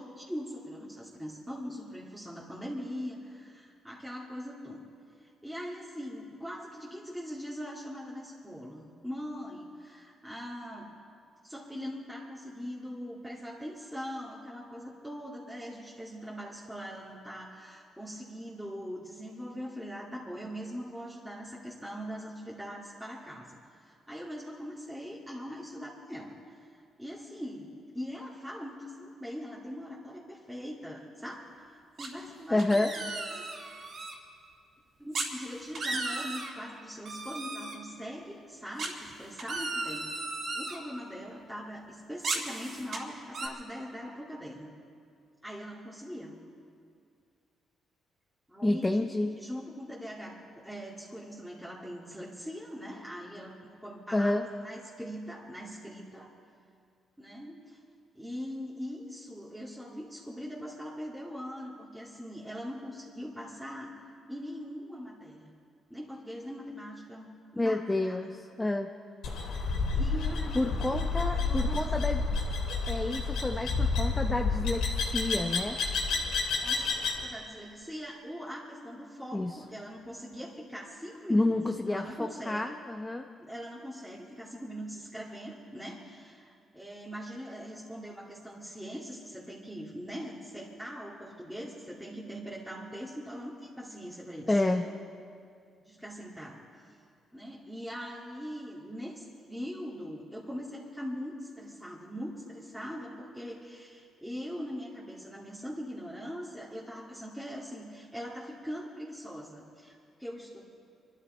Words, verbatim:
todo mundo sofreu, nossas crianças, todo mundo sofreu em função da pandemia, aquela coisa toda. E aí, assim, quase que de quinze, quinze dias eu era chamada na escola. Mãe, a sua filha não está conseguindo prestar atenção, aquela coisa toda. Daí a gente fez um trabalho escolar, ela não está conseguindo desenvolver. Eu falei, ah, tá bom, eu mesma vou ajudar nessa questão das atividades para casa. Aí eu mesma comecei a estudar com ela. E assim, e ela fala muito bem, ela tem uma oratória perfeita, sabe? Vai, vai. Uhum. Direitinho, já não era muito fácil do seu esposo, mas ela consegue, sabe, se expressar muito bem. O problema dela estava especificamente na hora de passar as ideias dela para o caderno. Aí ela não conseguia. Aí, entendi. Junto com o T D A H, é, descobrimos também que ela tem dislexia, né? Aí ela come palavras uhum. na escrita, na escrita, né? E isso eu só vim descobrir depois que ela perdeu o ano, porque assim, ela não conseguiu passar em nenhuma matéria, nem português, nem matemática. Meu nada. Deus. É. E, por conta, por conta da, é, isso foi mais por conta da dislexia, né? Por conta da dislexia, o, a questão do foco, isso. Ela não conseguia ficar cinco minutos. Não conseguia ela focar. Não consegue, uhum. Ela não consegue ficar cinco minutos escrevendo, né? É, imagina responder uma questão de ciências, que você tem que, né, dissertar o português, que você tem que interpretar um texto, então ela não tem paciência para isso. É. De ficar sentada. Né? E aí, nesse período, eu comecei a ficar muito estressada, muito estressada, porque eu, na minha cabeça, na minha santa ignorância, eu estava pensando que, assim, ela está ficando preguiçosa, porque eu estudo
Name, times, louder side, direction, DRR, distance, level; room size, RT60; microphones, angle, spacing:
voice 1, 0.0-4.8 5.2-10.9 11.4-23.5 23.8-26.3 26.7-27.7 27.9-31.4 32.0-33.0 33.3-33.8 35.0-40.1 40.5-44.7 45.4-46.3 48.5-49.0 49.4-53.6 53.8-54.4 54.6-56.3 57.2-57.8 58.1-65.5 65.9-67.8 68.1-68.2 69.9-72.1 76.6-76.8 77.2-81.5 81.9-82.7 83.4-94.6 95.8-96.6 97.3-110.6, equal, ahead, -6 dB, 2.2 m, -41 dB
sound 1, 32.0-32.3 32.6-34.1 35.1-35.3 35.6-36.5 37.0-37.7 38.8-40.8 42.2-43.0 43.3-43.5, right 3 dB, 55° right, 3.1 m, -35 dB
voice 2, 32.5-32.9 48.6-49.3 54.1-54.5 67.6-68.9 70.5-72.2 72.9-75.8 79.3-79.5 81.3-83.3 94.5-94.8, left 2 dB, 15° left, 4 dB, 0.8 m, -29 dB
sound 2, 69.2-77.2, left 4 dB, 85° left, 2.5 m, -30 dB
24.5 x 12.5 x 4.4 m, 2.3 s
cardioid pair, 90°, 0 cm